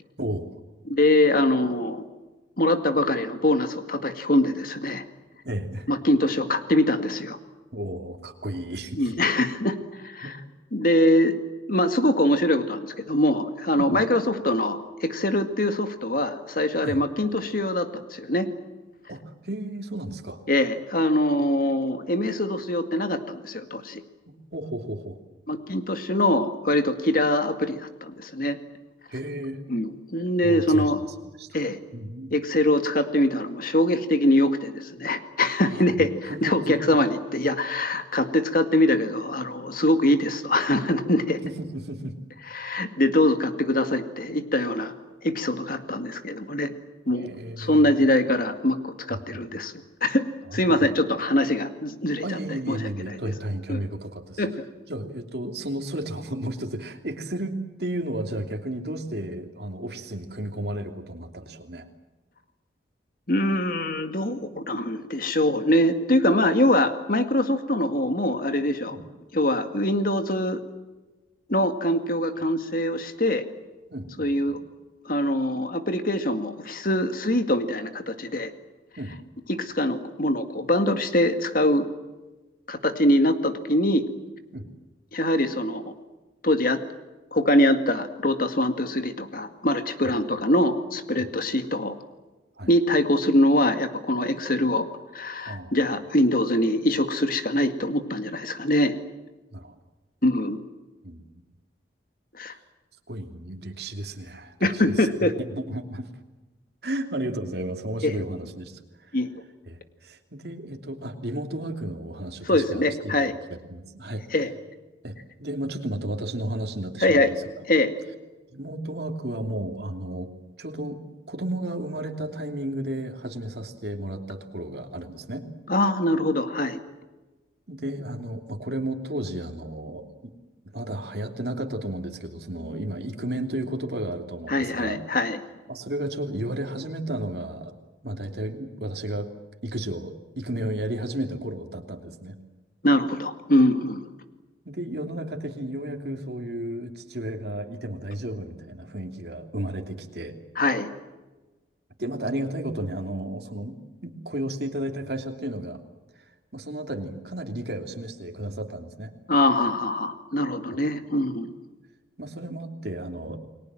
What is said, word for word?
お、で、あの、もらったばかりのボーナスを叩き込んでですね、ええ、マッキントッシュを買ってみたんですよ。おー、かっこいい。で、まあ、すごく面白いことなんですけども、あの、マイクロソフトの Excel っていうソフトは、最初あれマッキントッシュ用だったんですよね。あ、へえ、そうなんですか。ええ、あの、エムエスドス 用ってなかったんですよ、当時。ほうほうほうほう。マッキントッシュの割とキラーアプリだったんですね。へえ。うん。で、その、ええ、Excel を使ってみたのも衝撃的に良くてですね。で, でお客様に言って「いや買って使ってみたけどあのすごくいいです」とででどうぞ買ってくださいって言ったようなエピソードがあったんですけれどもね、もうそんな時代から Mac を使ってるんです。すいません、ちょっと話がずれちゃって申し訳ないです。大変興味深かったです。じゃあ、えっと、そのそれともう一つ Excel っていうのはじゃあ逆にどうしてあのオフィスに組み込まれることになったんでしょうね。うーん、どうなんでしょうね。というか、まあ、要は、マイクロソフトの方もあれでしょう。要は、Windows の環境が完成をして、うん、そういうあのアプリケーションもオフィススイートみたいな形で、うん、いくつかのものをこうバンドルして使う形になったときに、うん、やはりその当時あ他にあったロータスいちにさんとかマルチプランとかのスプレッドシートをに対抗するのはやっぱこの Excel をじゃあ Windows に移植するしかないと思ったんじゃないですかね。なるほど。うん。うん、すごい歴史ですね。歴史ですねありがとうございます。面白いお話でした。ええで、えっと、あ、リモートワークのお話をそうですね。はい。はい。ええで、まあ、ちょっとまた私の話になってしまうんですが、はいはい、ええリモートワークはもうあのちょうど子供が生まれたタイミングで始めさせてもらったところがあるんですね。ああ、なるほど。はい。で、あの、まあ、これも当時あのまだ流行ってなかったと思うんですけど、その今イクメンという言葉があると思うんですが、はいはいはい。まあ、それがちょうど言われ始めたのが、まあ、大体私が育児をイクメンをやり始めた頃だったんですね。なるほど。うんうん。で、世の中的にようやくそういう父親がいても大丈夫みたいな雰囲気が生まれてきて、はい。で、またありがたいことにあのその雇用していただいた会社っていうのが、まあ、そのあたりにかなり理解を示してくださったんですね。ああ、なるほどね。うん。まあ、それもあってあの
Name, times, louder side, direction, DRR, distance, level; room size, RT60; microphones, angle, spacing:
voice 1, 0.2-0.5 5.4-5.9 7.7-9.1 10.2-10.3 13.8-14.0 16.8-17.0 19.1-20.4 21.4-21.5 24.5-25.2 29.1-29.6 30.4-31.1 31.4-31.6 31.9-32.3 35.7-36.7 41.4-42.1 47.1-48.0 49.1-49.4 50.5-50.9 52.2-54.4 54.9-61.8 68.9-69.0 73.9-74.6 79.0-79.2 84.5-84.7 91.2-91.3 92.6-92.7 95.5-95.7 99.5-99.7 101.0-101.2 103.1-106.1 106.8-108.8 109.7-113.1 113.5-114.2 115.0-117.4 118.5-120.3 120.6-121.0 121.3-125.4 127.7-130.3 130.6-135.0 135.7-137.7 138.0-139.3 139.6-142.4 144.6-150.4 152.0-153.7 154.0-155.8 156.5-159.1 160.7-160.8 162.2-163.4, right 1 dB, 60° right, 4 dB, 2.9 m, -33 dB
voice 2, 0.9-2.0 2.6-5.0 5.9-7.4 9.0-9.8 10.0-10.3 10.7-11.4 11.7-18.5 20.5-24.0 25.5-28.6 29.7-31.0 31.5-31.8 32.3-41.4 42.5-44.9 45.2-46.7 47.1-47.3 47.6-49.7 50.0-52.4 52.7-52.8 53.7-53.8 54.4-54.5 63.3-69.0 69.3-70.6 71.5-73.4 74.2-74.6 75.1-78.5 79.5-81.9 82.7-84.0 85.1-85.8 86.4-86.8 87.3-91.9 92.7-94.9 95.1-98.9 100.2-100.6 102.4-102.5 104.6-105.3 108.0-108.1 109.1-109.3 112.5-113.3 114.3-114.5 117.0-117.3 117.7-117.9 125.7-126.8 134.5-135.4 142.8-144.0 150.6-150.9 159.3-161.5, left 1 dB, 50° left, 8 dB, 2.1 m, -23 dB
29.5 x 21.5 x 7.7 m, 1.2 s
head